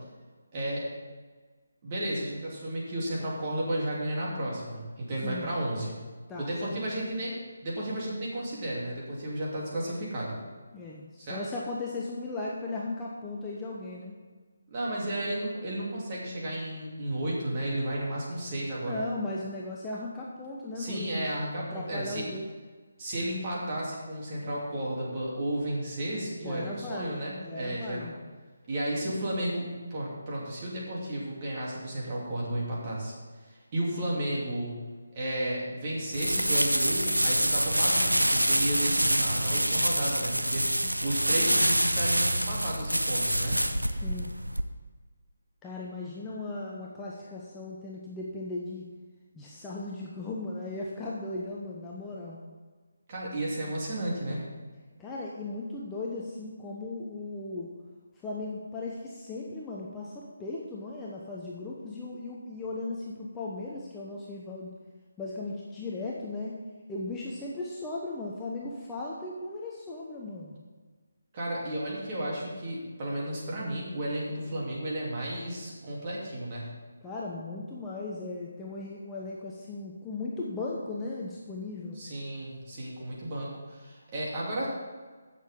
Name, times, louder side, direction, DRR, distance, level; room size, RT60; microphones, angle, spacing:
voice 1, 0.5-0.9 1.8-6.0 6.4-10.4 11.2-11.4 14.7-19.0 20.7-22.3 23.0-28.1 28.7-33.1 33.4-34.8 35.1-43.6 53.1-54.4 71.3-76.7 81.9-84.7, right 1 dB, 30° right, -5 dB, 3.1 m, -33 dB
voice 2, 5.2-5.5 6.3-6.8 10.7-14.1 18.8-21.1 21.7-22.5 26.4-28.2 40.8-40.9 43.9-44.3 45.6-48.9 49.3-52.4 55.0-57.7 58.2-64.7 65.2-66.6 66.9-70.6 77.0-82.0, left 2 dB, 10° left, -4 dB, 0.9 m, -37 dB
sound 1, 36.1-44.6, right 1 dB, 90° right, 0.7 m, -26 dB
15.5 x 6.7 x 3.8 m, 1.4 s
figure-of-eight pair, 150°, 0 cm